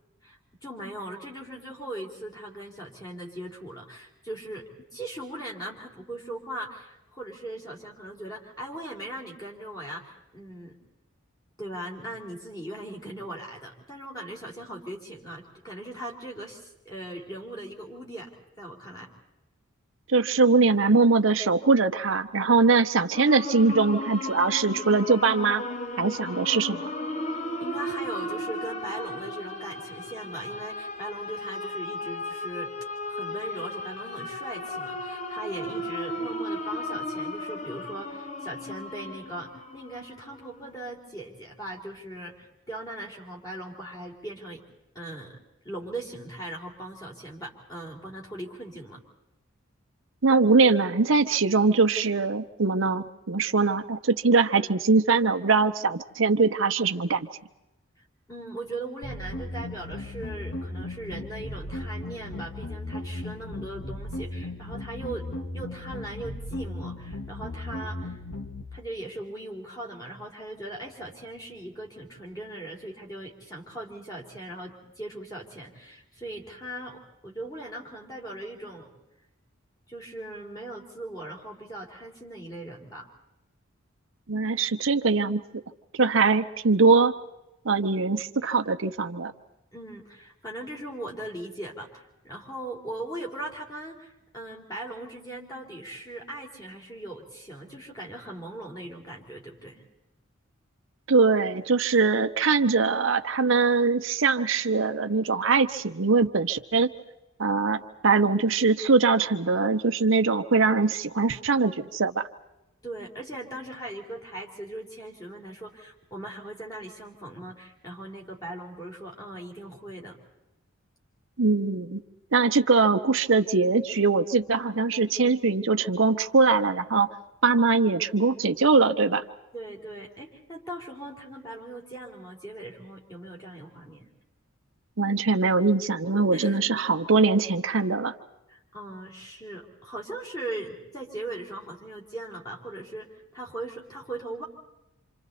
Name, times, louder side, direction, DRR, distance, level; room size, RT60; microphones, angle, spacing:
voice 1, 0.2-4.6 4.9-10.8 11.6-18.3 18.6-19.1 27.6-32.7 33.1-44.6 44.9-45.3 45.6-49.0 58.3-65.3 65.5-68.2 68.7-78.9 79.9-83.1 89.7-99.8 112.8-120.2 129.5-134.1 136.3-136.7 138.5-144.5, right 1 dB, 20° left, -1 dB, 4.1 m, -39 dB
voice 2, 20.1-25.6 26.0-26.9 50.2-57.3 84.3-85.6 86.0-87.1 87.6-89.3 101.1-106.9 107.4-112.3 121.4-122.0 122.3-127.1 127.4-129.2 135.0-138.1, right 4 dB, 75° right, 8 dB, 0.9 m, -22 dB
sound 1, 23.1-40.8, left 1 dB, 35° left, 1.3 m, -35 dB
sound 2, 59.0-68.6, left 1 dB, 80° left, 1.9 m, -36 dB
28.0 x 27.0 x 4.2 m, 0.93 s
head